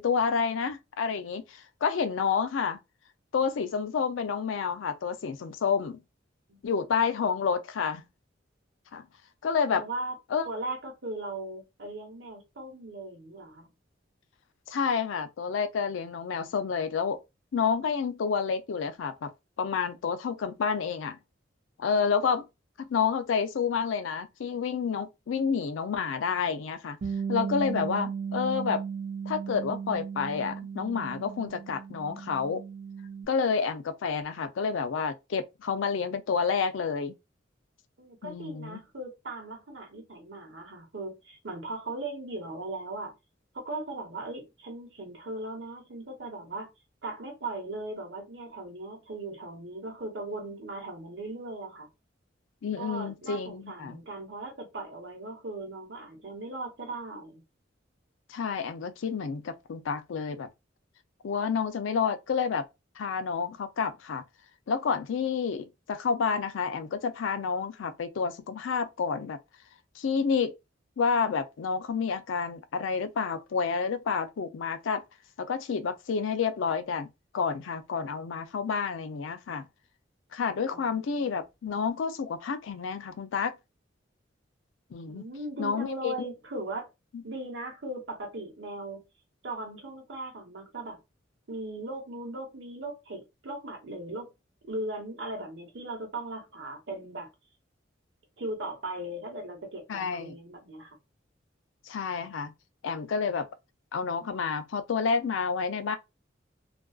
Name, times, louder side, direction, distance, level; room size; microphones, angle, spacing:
voice 1, 0.0-2.8 3.3-6.0 6.6-8.0 8.9-9.0 9.4-9.8 10.3-10.5 14.7-17.2 17.5-19.3 19.6-21.2 21.8-22.5 22.8-27.0 27.3-28.8 29.3-32.6 33.3-37.1 38.2-38.8 52.6-54.0 58.3-60.5 61.2-62.6 63.0-64.2 64.7-69.4 70.0-70.5 71.0-75.0 75.4-79.7 80.3-83.5 84.9-85.3 85.6-86.3 99.9-100.3 101.9-102.5 102.8-103.5 103.9-106.0, left 6 dB, 90° left, 0.4 m, -29 dB
voice 2, 9.7-10.1 10.4-13.7 38.0-43.1 43.5-46.7 47.0-51.9 52.8-57.4 80.7-81.3 85.1-86.9 87.2-89.0 89.4-91.0 91.5-94.3 94.7-97.3 98.4-101.0, right 2 dB, 70° right, 0.9 m, -38 dB
Bass guitar, 27.0-33.3, right 6 dB, 45° right, 0.4 m, -36 dB
2.4 x 2.3 x 2.2 m
head